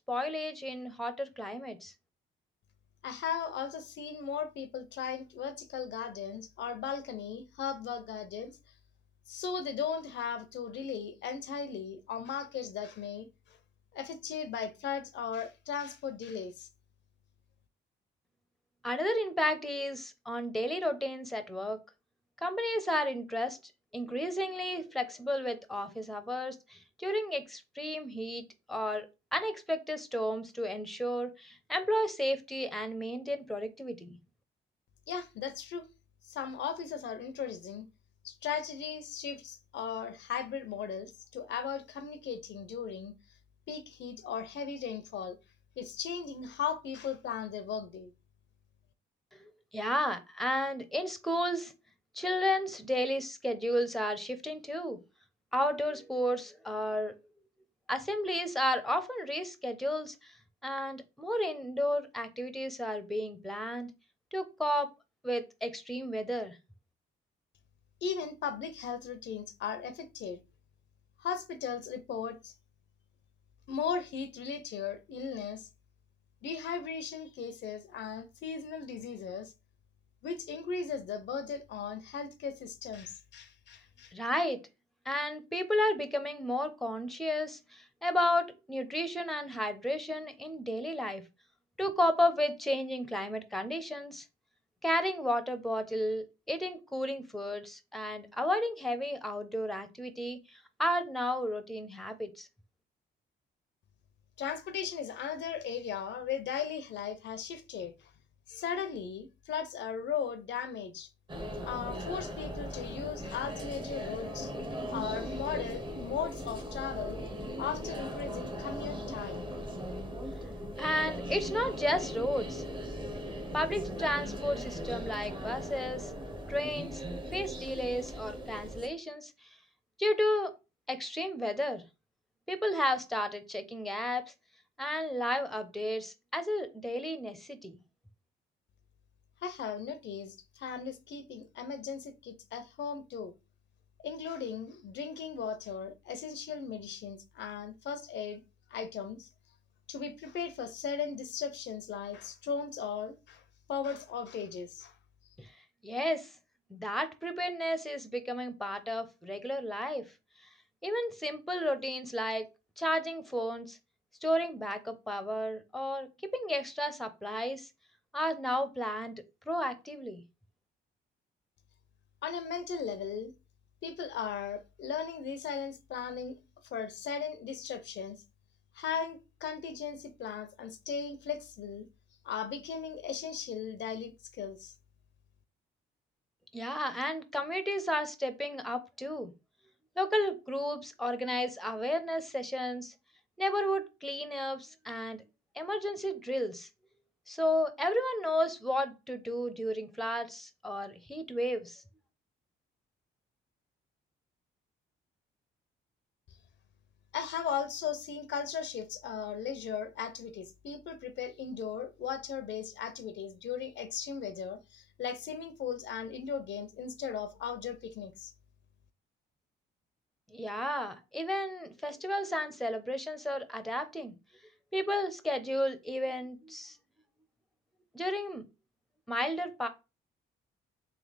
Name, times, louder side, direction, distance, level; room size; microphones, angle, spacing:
voice 1, 0.0-1.9 18.8-21.8 22.4-23.6 23.9-29.1 29.3-34.2 49.4-51.7 52.1-55.0 55.5-57.1 57.9-60.3 60.6-63.9 64.3-64.9 65.2-66.6 84.1-84.6 85.1-91.2 91.8-94.2 94.8-102.5 120.8-122.6 123.5-126.1 126.5-127.0 127.3-129.3 130.0-130.5 130.9-131.8 132.5-134.3 134.8-137.8 155.4-155.5 155.8-156.3 156.7-160.0 160.8-162.5 162.8-163.8 164.2-167.7 168.1-169.1 169.5-170.2 186.5-189.3 190.0-192.9 193.4-195.2 195.6-196.7 197.3-201.8 220.3-224.1 224.7-226.8 227.9-228.4 229.1-229.7, left 1 dB, ahead, 0.6 m, -33 dB
voice 2, 3.0-8.5 9.3-13.6 13.9-16.7 35.1-35.9 36.3-37.9 38.2-43.1 43.7-45.4 45.8-48.1 68.0-70.4 71.2-72.5 73.7-75.7 76.4-79.5 80.2-84.1 104.4-108.1 108.5-111.1 111.6-114.5 114.9-117.2 117.6-119.5 139.4-143.3 144.0-148.4 148.7-149.3 149.9-153.4 153.7-154.9 172.2-173.3 173.8-176.4 176.7-178.2 178.7-181.9 182.2-184.7 207.1-218.3, left 7 dB, 65° left, 0.6 m, -37 dB
sound 1, 111.3-128.9, equal, 25° right, 0.9 m, -39 dB
3.3 x 2.8 x 4.0 m
cardioid pair, 90°, 20 cm